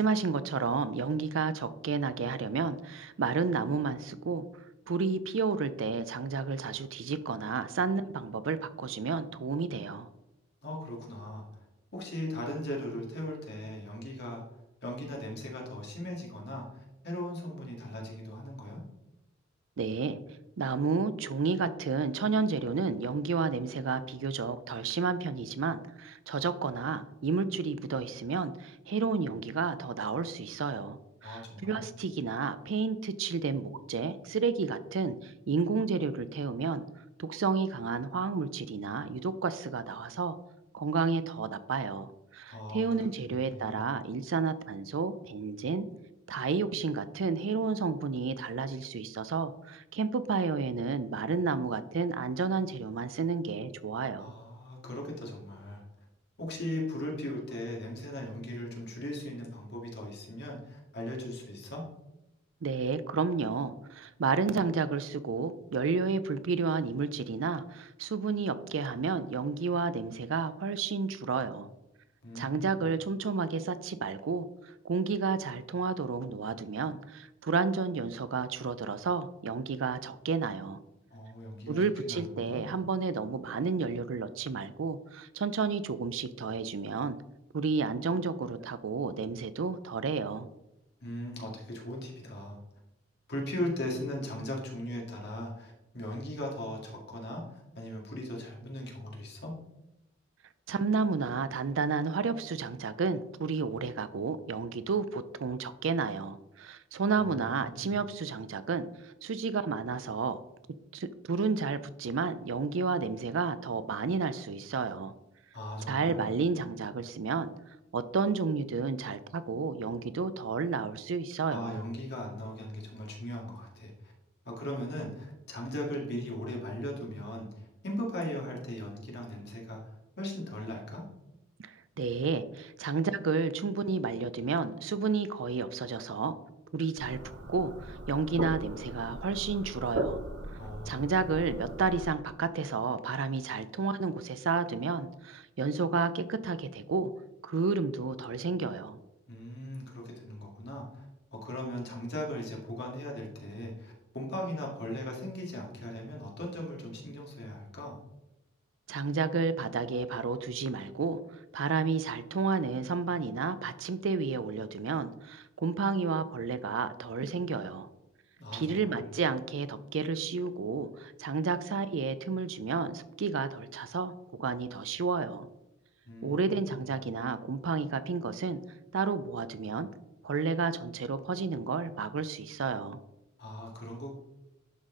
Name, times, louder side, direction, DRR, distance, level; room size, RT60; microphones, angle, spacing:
voice 1, 0.0-4.4 4.9-10.1 19.8-20.2 20.6-36.8 37.2-40.4 40.7-45.9 46.3-54.3 62.6-71.7 72.3-80.8 81.7-87.2 87.5-90.5 100.7-110.4 110.9-115.1 115.9-117.5 117.9-121.8 131.6-136.3 136.7-137.2 137.5-140.2 140.9-147.1 147.4-149.0 158.9-161.2 161.5-167.9 168.5-174.1 174.4-175.5 176.2-178.6 178.9-179.9 180.2-183.0, right 5 dB, 75° right, 15 dB, 0.4 m, -31 dB
voice 2, 10.6-11.7 11.9-14.4 14.8-18.8 31.2-31.9 42.5-43.9 54.2-55.8 56.4-61.8 72.2-72.9 81.1-82.7 91.0-92.6 93.3-99.5 107.3-108.0 115.5-116.3 121.5-124.1 124.5-131.0 140.6-141.2 149.3-151.1 151.3-158.0 168.4-169.1 176.1-176.8 183.4-184.1, left 1 dB, 60° left, -1 dB, 1.9 m, -39 dB
sound 1, 137.0-142.1, right 1 dB, 60° right, 0.8 m, -38 dB
11.0 x 4.1 x 3.8 m, 0.91 s
head